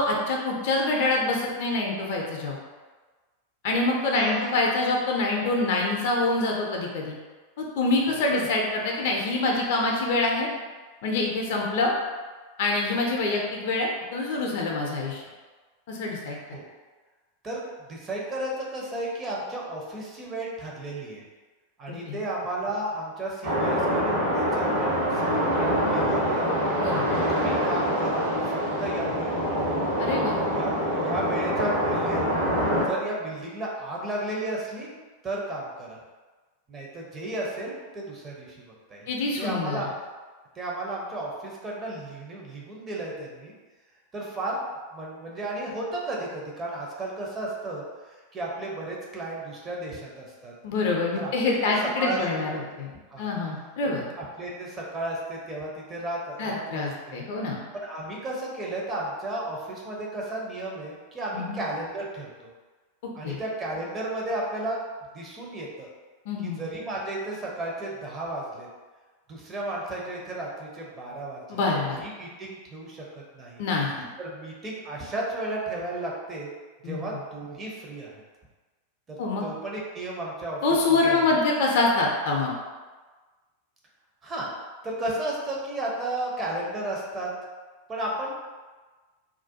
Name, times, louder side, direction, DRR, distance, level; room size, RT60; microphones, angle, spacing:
voice 1, 0.0-2.6 3.6-7.2 7.6-10.5 11.0-11.9 12.6-15.2 15.9-16.4 22.1-22.2 26.8-27.2 30.0-30.4 39.1-39.8 50.6-52.9 53.2-54.0 56.4-57.6 61.3-61.6 63.2-63.4 66.3-66.6 71.5-72.0 73.6-74.1 76.8-77.0 79.2-79.4 80.6-82.5, left 3 dB, 50° left, -1 dB, 0.4 m, -25 dB
voice 2, 4.1-4.6 8.1-8.5 16.5-16.6 17.4-17.6 17.9-21.2 21.8-26.4 27.3-29.7 30.5-32.3 32.8-34.9 35.2-36.0 36.7-39.1 39.4-39.9 40.6-43.5 44.1-44.6 44.9-47.8 48.3-50.5 51.2-51.7 52.0-52.2 52.5-52.6 53.1-53.3 54.4-57.2 57.8-62.5 63.1-64.8 65.1-65.9 66.4-68.7 69.3-71.6 72.0-73.6 74.2-76.5 76.8-78.1 79.1-80.6 80.9-81.4 84.2-84.5 84.8-87.3 87.9-88.3, right 2 dB, 20° right, -3 dB, 0.6 m, -33 dB
sound 1, 23.4-32.8, equal, 55° right, 1.3 m, -25 dB
2.4 x 2.1 x 2.6 m, 1.3 s
figure-of-eight pair, 90°, 0 cm